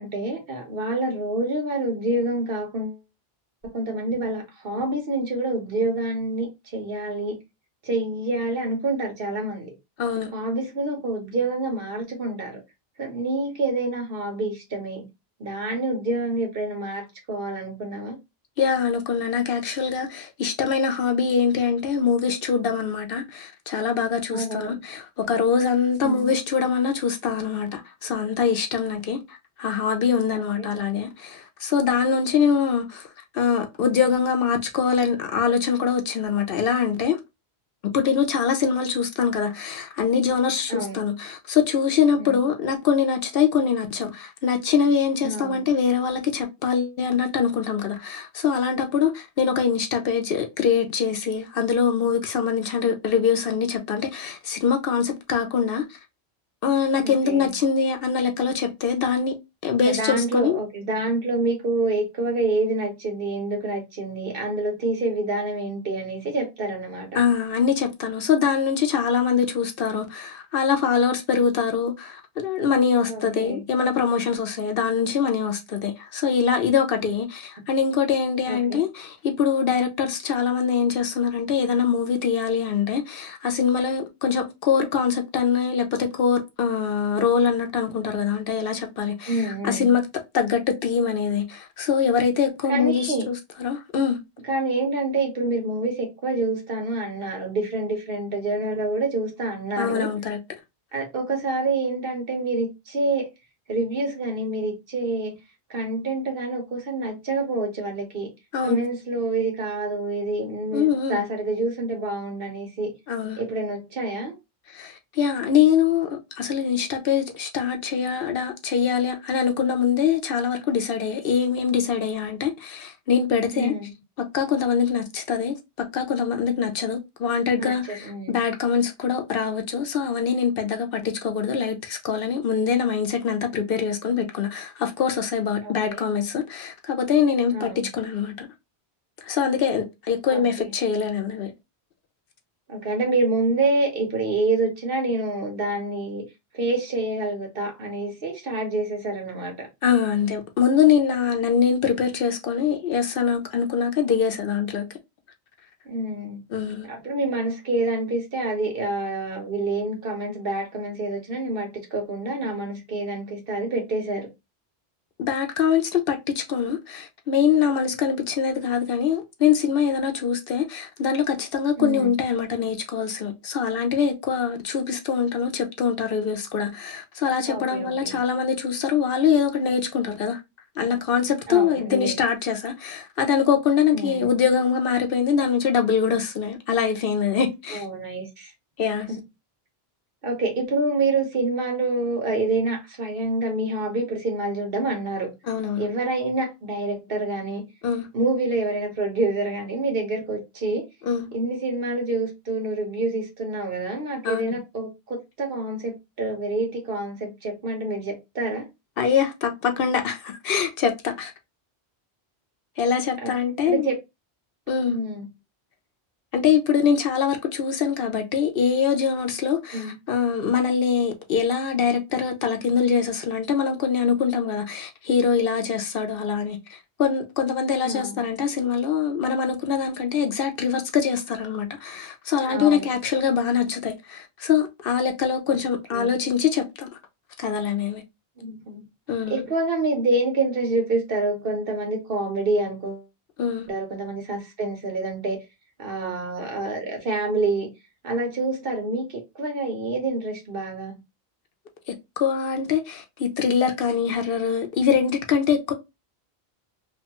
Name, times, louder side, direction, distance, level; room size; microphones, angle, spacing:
voice 1, 0.0-3.0 3.6-7.4 7.8-9.7 10.3-12.6 13.0-15.1 15.4-18.2 24.3-24.8 26.0-26.3 30.3-30.7 40.7-41.0 42.2-42.5 45.2-45.6 57.0-57.5 59.8-67.2 73.0-73.7 78.5-78.8 89.3-89.9 92.7-93.3 94.4-100.1 100.9-103.3 103.7-105.4 105.7-108.3 108.6-112.9 113.4-114.4 123.5-123.9 127.6-128.4 135.6-136.0 137.5-137.9 140.3-140.7 142.7-146.3 146.5-149.7 155.8-156.4 156.9-164.3 171.8-172.1 177.5-178.2 181.5-182.2 183.9-184.3 187.7-188.5 189.1-189.2 190.2-195.3 195.8-197.6 198.1-200.8 201.3-208.7 213.2-213.3 213.6-214.0 214.9-215.3 219.7-220.0 227.8-228.2 232.5-232.9 235.9-236.1 238.4-238.9 239.3-243.0 243.7-245.4 245.8-247.7 248.0-251.0, right 2 dB, 65° right, 1.1 m, -27 dB
voice 2, 10.0-10.3 18.6-29.2 29.6-33.1 33.3-37.2 37.9-55.8 56.6-59.4 59.6-60.6 67.1-89.3 89.6-90.0 90.3-94.2 99.8-100.4 108.5-108.9 110.7-111.2 113.1-113.4 114.7-123.7 124.3-138.5 139.3-141.5 149.8-154.8 156.5-156.9 165.2-180.4 180.8-187.8 188.8-189.1 195.5-195.9 197.8-198.1 201.0-201.3 204.2-204.6 209.0-211.3 212.8-213.9 214.7-215.0 216.3-236.9 237.4-238.0 239.1-239.5 243.4-243.7 252.2-255.7, left 7 dB, 65° left, 0.7 m, -23 dB
2.8 x 2.2 x 2.8 m
omnidirectional pair, 1.1 m